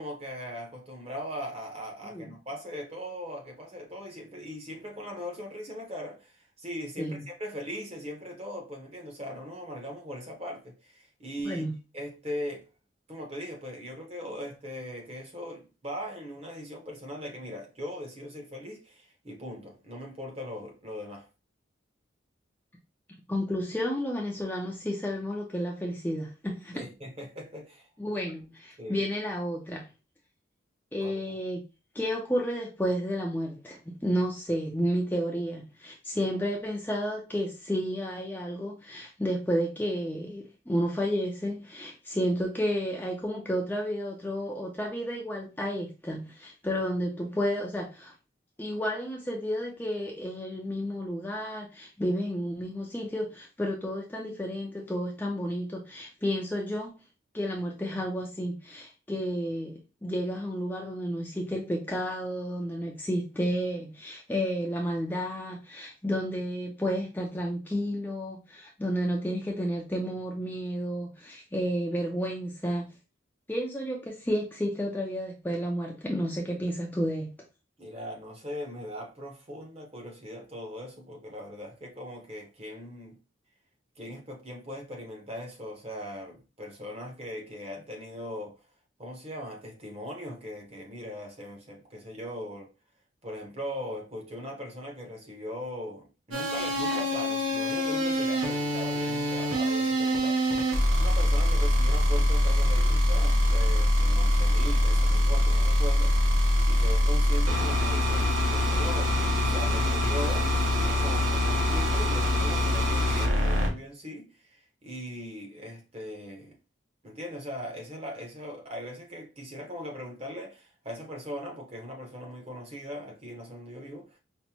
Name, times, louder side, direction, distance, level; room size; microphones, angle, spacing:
voice 1, 0.0-11.6 11.9-12.6 13.1-21.3 26.7-27.9 28.8-29.1 31.0-31.2 77.8-83.2 84.0-88.6 89.0-92.7 93.2-106.1 106.7-114.6 114.8-116.5 117.0-124.2, equal, 30° right, 0.9 m, -40 dB
voice 2, 23.3-26.8 28.0-29.8 30.9-31.6 31.9-48.1 48.6-56.9 57.3-72.9 73.5-77.3, equal, 10° left, 0.4 m, -31 dB
sound 1, 96.3-113.7, left 1 dB, 90° right, 1.0 m, -24 dB
5.2 x 2.1 x 2.9 m
head